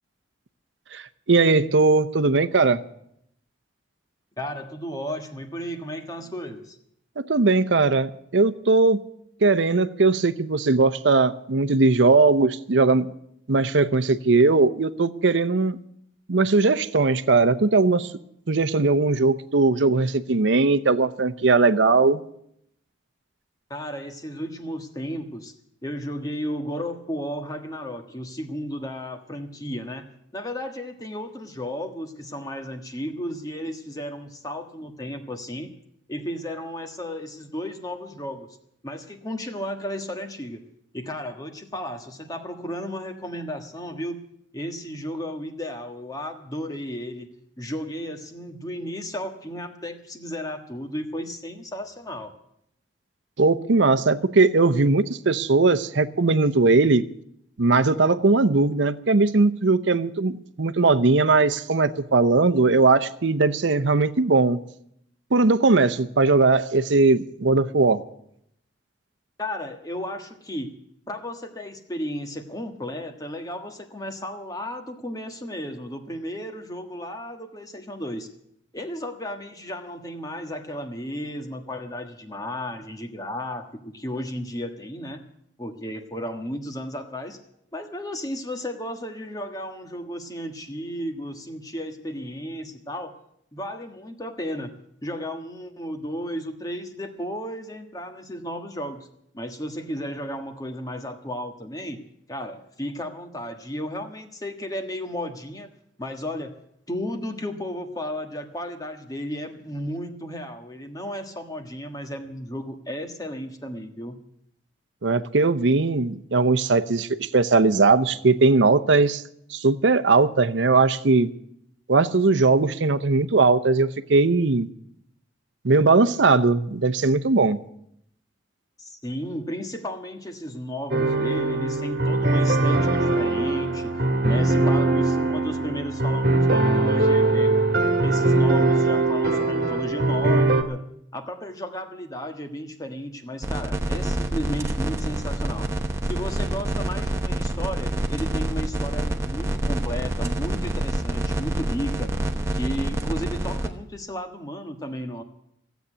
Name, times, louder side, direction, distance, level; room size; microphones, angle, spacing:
voice 1, 0.9-2.8 7.2-9.0 9.4-13.1 13.5-15.8 16.3-18.1 18.5-22.2 53.4-57.0 57.6-64.6 65.3-68.0 115.0-119.2 119.5-121.3 121.9-124.7 125.6-127.6, right 3 dB, 80° right, 0.8 m, -19 dB
voice 2, 4.4-6.8 23.7-25.5 25.8-30.1 30.3-35.7 36.1-38.5 38.8-40.6 40.9-44.2 44.5-47.3 47.6-52.3 69.4-70.7 71.1-78.3 78.7-85.2 85.6-87.4 87.7-93.1 93.5-94.7 95.0-99.1 99.3-102.0 102.3-105.7 106.0-106.6 106.9-114.2 128.8-133.9 134.2-137.6 138.0-140.8 141.1-145.7 146.1-152.1 152.5-155.2, equal, 20° left, 1.4 m, -34 dB
sound 1, 130.9-140.6, right 2 dB, 55° right, 1.6 m, -21 dB
sound 2, 143.4-153.7, right 1 dB, 15° right, 0.9 m, -27 dB
16.0 x 8.2 x 9.9 m
head